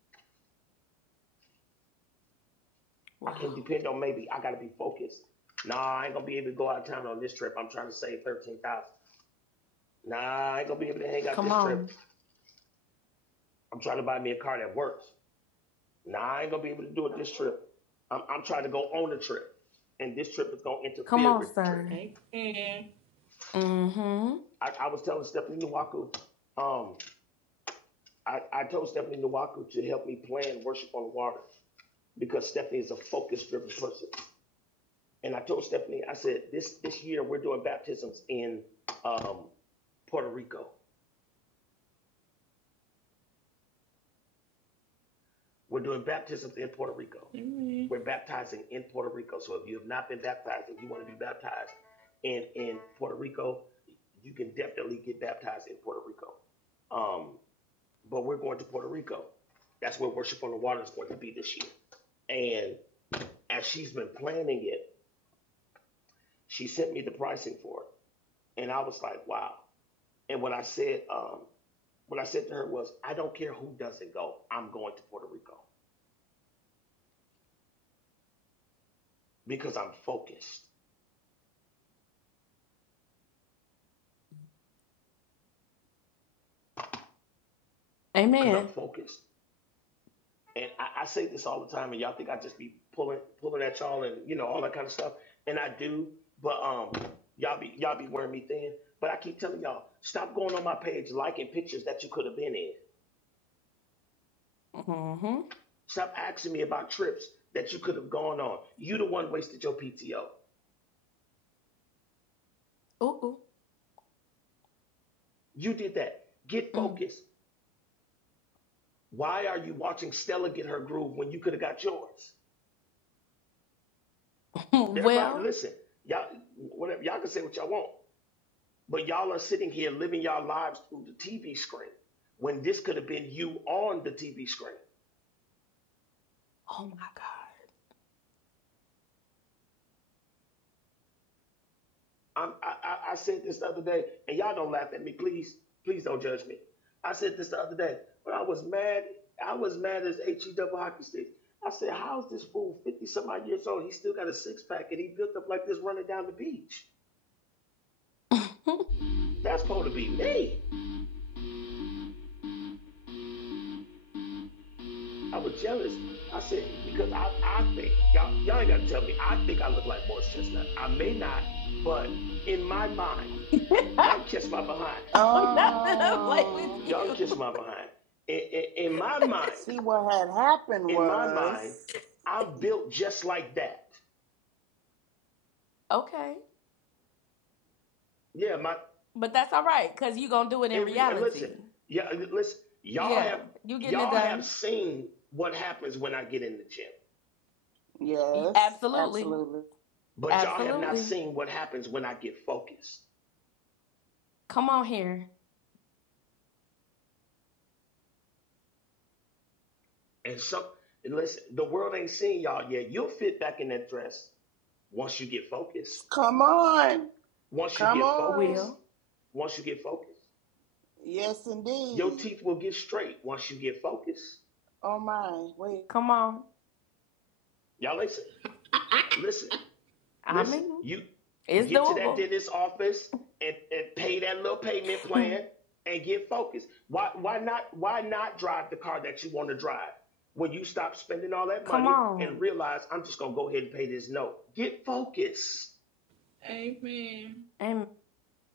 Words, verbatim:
Wow. I can depend on maybe I got to be focused. Nah, I ain't going to be able to go out of town on this trip. I'm trying to save thirteen thousand dollars. Nah, I ain't going to be able to hang out Come this on. trip. I'm trying to buy me a car that works. Nah, I ain't going to be able to do it this trip. I'm, I'm trying to go on the trip. And this trip is going to interfere Come on, with the sir. trip. Mm-hmm. Mm-hmm. I, I was telling Stephanie Nwaku, um, I, I told Stephanie Nwaku to help me plan Worship on the Water because Stephanie is a focus-driven person. And I told Stephanie, I said, this this year we're doing baptisms in um, Puerto Rico. We're doing baptisms in Puerto Rico. Mm-hmm. We're baptizing in Puerto Rico. So if you have not been baptized, if you want to be baptized in, in Puerto Rico, you can definitely get baptized in Puerto Rico. Um, but we're going to Puerto Rico. That's where Worship on the Water is going to be this year. And as she's been planning it, she sent me the pricing for it. And I was like, wow. And what I said, um, what I said to her was, I don't care who doesn't go. I'm going to Puerto Rico. Because I'm focused. Amen. I'm focused. And I, I say this all the time, and y'all think I just be pulling pulling at y'all and, you know, all that kind of stuff. And I do, but um, y'all be y'all be wearing me thin. But I keep telling y'all, stop going on my page liking pictures that you could have been in. Mm-hmm. Stop asking me about trips that you could have gone on. You the one wasted your P T O. Uh-oh. You did that. Get focused. Mm. Why are you watching Stella get her groove when you could have got yours? Well, listen, y'all, whatever, y'all can say what y'all want. But y'all are sitting here living y'all lives through the T V screen when this could have been you on the T V screen. Oh my God. I'm, I, I said this the other day, and y'all don't laugh at me. Please, please don't judge me. I said this the other day, but I was mad. I was mad as H E double hockey stick. I said, how's this fool fifty some odd years old? He still got a six pack and he built up like this running down the beach. That's supposed to be me. I was jealous. I said, because I, I think, y'all, y'all ain't got to tell me, I think I look like Morris Chestnut. I may not, but in my mind, y'all kiss my behind. Oh, nothing up like with you. Y'all kiss my behind. In, in, in my mind, see what had happened in was... my mind, I'm built just like that. Okay. Yeah, my. But that's all right, because you're going to do it in every, reality. Listen, yeah, listen, y'all yeah, have you y'all have seen what happens when I get in the gym. Yes, absolutely. absolutely. But absolutely. Y'all have not seen what happens when I get focused. Come on here. And so, listen, the world ain't seen y'all yet. You'll fit back in that dress once you get focused. Come on. Once you Come get on. focused. Once you get focused. Yes, indeed. Your teeth will get straight once you get focused. Oh, my. Wait. Come on. Y'all listen. Listen. I listen. mean, you, it's get doable. to that dentist office and, and pay that little payment plan and get focused. Why, why not, why not drive the car that you want to drive? When you stop spending all that money and realize, I'm just going to go ahead and pay this note. Get focused. Amen. Amen.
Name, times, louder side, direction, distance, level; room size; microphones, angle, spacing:
voice 1, 3.4-5.2 5.6-8.8 10.0-11.8 13.7-15.1 16.0-17.6 18.1-19.4 20.0-21.8 23.4-23.7 24.6-26.1 26.6-27.1 28.3-31.4 32.2-34.3 35.2-38.6 38.9-39.5 40.1-40.7 45.7-47.2 47.9-52.0 52.2-53.6 54.2-56.3 56.9-57.4 58.0-59.3 59.8-61.7 62.3-62.8 63.1-64.8 66.5-67.8 68.6-69.6 70.3-71.4 72.1-75.6 79.5-80.6 86.8-87.0 88.4-89.2 90.6-96.1 96.4-98.7 99.0-102.7 105.9-107.3 107.5-110.3 115.6-116.1 116.5-117.2 119.1-122.3 125.0-125.7 126.0-127.9 128.9-131.9 132.4-134.8 142.4-145.5 145.8-146.6 147.0-148.0 148.2-151.3 151.6-152.7 153.0-156.8 159.4-160.6 165.3-166.0 166.3-171.4 171.8-172.1 172.5-173.4 174.0-175.1 176.9-177.9 178.3-179.6 180.9-181.7 182.3-183.8 188.3-188.8 190.7-191.5 191.9-192.5 192.8-193.4 193.8-196.9 200.2-203.0 210.2-210.6 211.0-214.3 214.9-216.0 217.5-218.7 219.3-220.0 221.9-224.4 227.8-228.2 229.2-229.5 230.3-231.0 231.7-233.1 233.4-235.4 235.9-239.9 240.4-245.7, left 2 dB, 10° left, 0.6 m, -34 dB
voice 2, 11.4-11.9 21.1-22.0 23.5-24.4 84.3-84.5 88.1-88.7 104.7-105.5 113.0-113.4 116.7-117.0 124.5-125.5 136.7-137.5 158.3-158.8 173.5-174.2 175.3-177.1 178.9-179.3 185.9-186.4 189.2-191.4 193.0-193.3 193.7-194.4 198.3-199.4 200.3-201.1 204.5-205.3 218.3-218.7 225.9-226.4 230.3-230.8 231.5-232.2 234.8-235.4 241.7-242.4 247.6-247.8, left 12 dB, 60° left, 0.5 m, -27 dB
voice 3, 22.3-22.8 47.3-47.9 228.9-229.0 246.4-247.4, right 12 dB, 30° right, 0.6 m, -33 dB
sound 1, 158.9-177.3, left 4 dB, 75° left, 3.5 m, -31 dB
voice 4, 175.1-176.8 179.7-181.6 198.0-198.6 198.9-199.6 216.1-217.1 217.8-218.7 221.1-222.2 224.8-225.8, right 14 dB, 85° right, 0.5 m, -27 dB
6.7 x 5.6 x 3.9 m
supercardioid pair, 150°, 20 cm